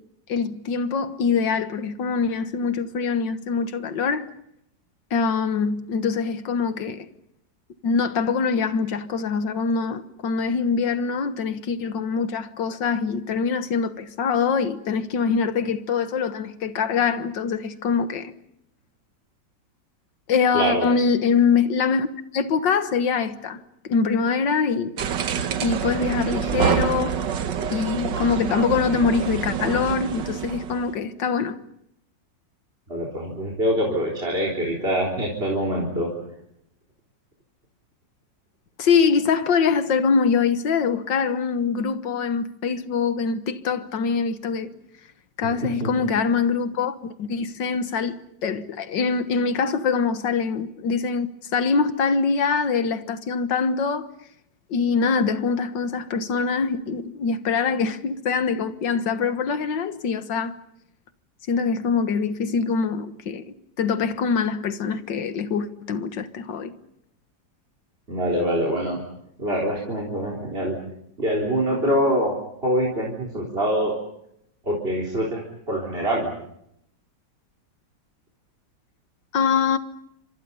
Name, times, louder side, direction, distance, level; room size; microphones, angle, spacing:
voice 1, 0.3-4.3 5.1-7.1 7.8-18.3 20.3-22.1 22.3-23.6 23.9-25.0 25.6-27.2 27.7-31.6 38.8-44.7 45.4-54.1 54.7-60.5 61.5-66.7 79.3-79.8, left 5 dB, 75° left, 2.0 m, -24 dB
voice 2, 20.5-20.9 32.9-36.1 45.6-46.1 68.1-69.0 69.4-70.7 71.2-72.3 72.6-73.9 74.6-75.4 75.7-76.3, equal, 30° right, 4.2 m, -24 dB
sound 1, 25.0-31.0, right 8 dB, 75° right, 1.8 m, -26 dB
30.0 x 25.5 x 5.6 m
omnidirectional pair, 2.0 m